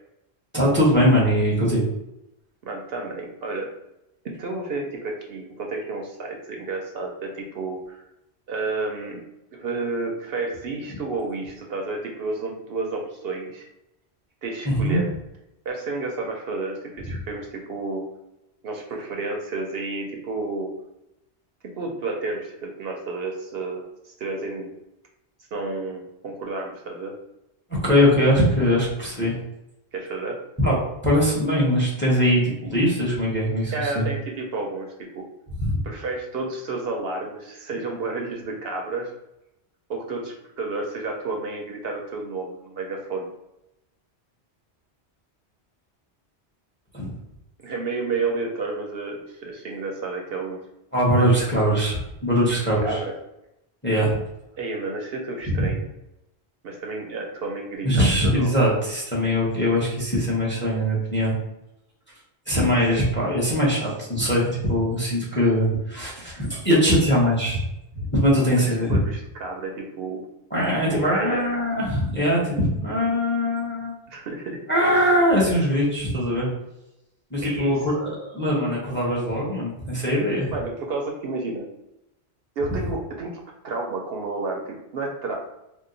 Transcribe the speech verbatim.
Tá tudo bem, mano, e contigo? Mano, também, olha, eu estou a ver tipo aqui, encontrei aqui um site engraçado, é tipo, hum, eh, preferes isto ou isto, estás a ver? Tipo, eles dão duas opções, tens de escolher. Uhum. Acho que é engraçado nós fazermos, tipo, e discutirmos tipo, nossas preferências e tipo, tipo, debatermos entre nós, estás a ver? Se, se, tiverem- se não concordarmos, estás a ver? Ok, ok, acho que, acho que percebi. Queres fazer? Ah, parece bem, mas tens aí tipo listas? Como é que é que isso Já, já tenho funciona? aqui tipo alguns, tipo, preferes todos os teus alarmes sejam barulhos de cabras ou que o teu despertador seja a tua mãe a gritar o teu nome no megafone? É meio, meio aleatório, mas eu achei engraçado aqui alguns. Ah, barulhos de cabras. Barulhos de cabras. Cabra? Yeah. Aí, mano, achei tão estranho. Mas também a tua mãe gritar o teu Mas, nome. exato, isso também eu, eu acho que isso ia ser mais estranho, na minha opinião. Isso é mais, pá, ia ser mais chato, não sei, tipo, sinto que ia-te chatear mais. Pelo menos eu tenho essa ideia. Barulhos de cabra é tipo. Ah, tipo, ah, yeah, tipo, ah, ah, assim uns gritos, estás a ver? Mas É tipo, isso. acor- mano, mano, acordavas logo, mano, essa é a ideia. Mano, por causa que imagina, eu tenho, eu tenho tipo trauma com o meu alarme. Tipo, não é trauma.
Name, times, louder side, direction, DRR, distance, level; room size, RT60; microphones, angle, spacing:
voice 1, 0.5-1.8 14.6-15.0 27.7-29.3 30.6-30.7 31.0-34.0 35.6-35.8 46.9-47.1 50.9-53.0 53.8-54.2 55.5-55.6 57.8-61.3 62.5-67.6 67.9-69.0 70.5-73.9 74.7-76.5 77.3-80.5, equal, 10° left, -5 dB, 0.8 m, -21 dB
voice 2, 2.7-3.7 4.4-8.0 8.5-9.2 9.6-13.7 14.4-15.1 15.7-18.1 18.6-20.7 21.8-24.7 25.5-27.1 29.9-30.4 33.7-35.3 35.8-39.1 39.9-43.3 47.6-50.6 51.1-51.3 52.8-53.1 54.6-55.9 56.6-58.5 62.6-63.0 68.7-70.2 70.9-71.4 74.1-74.6 77.4-77.7 80.5-81.7 82.6-85.3, right 3 dB, 65° right, 1 dB, 0.8 m, -31 dB
2.8 x 2.1 x 3.7 m, 0.89 s
omnidirectional pair, 1.1 m